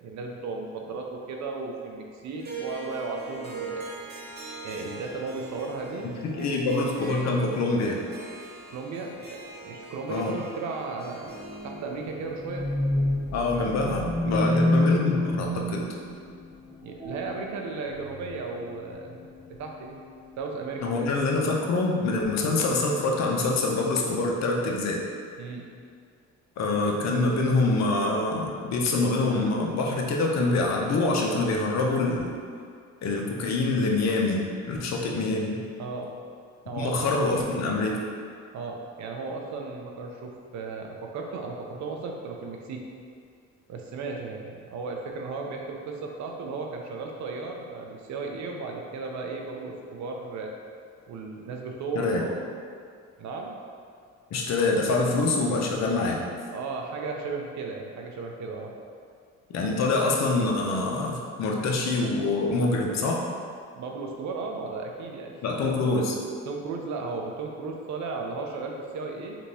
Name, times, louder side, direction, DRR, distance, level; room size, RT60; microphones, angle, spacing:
voice 1, 0.0-3.8 4.6-6.6 8.7-9.4 9.6-11.3 11.6-12.7 14.3-14.7 16.8-19.2 19.5-20.0 20.4-21.2 25.4-25.7 35.8-36.1 36.7-36.9 38.5-42.8 43.7-50.5 51.1-52.4 53.2-53.6 56.5-58.7 63.7-65.3 65.6-65.7 66.5-69.4, right 4 dB, 70° right, 1 dB, 0.6 m, -35 dB
Harp, 2.4-13.7, right 3 dB, 35° right, 0.7 m, -42 dB
voice 2, 6.3-8.0 10.1-10.3 13.3-15.9 20.8-25.0 26.6-32.3 33.0-35.6 36.7-38.0 51.9-52.2 54.3-56.2 59.5-63.3 65.4-66.1, left 3 dB, 60° left, 0 dB, 0.6 m, -25 dB
sound 1, 11.3-16.4 16.9-17.4 17.8-18.4 18.9-19.1 19.5-19.6, left 1 dB, 5° right, 1.1 m, -28 dB
3.4 x 3.0 x 2.7 m, 2.2 s
cardioid pair, 90°, 30 cm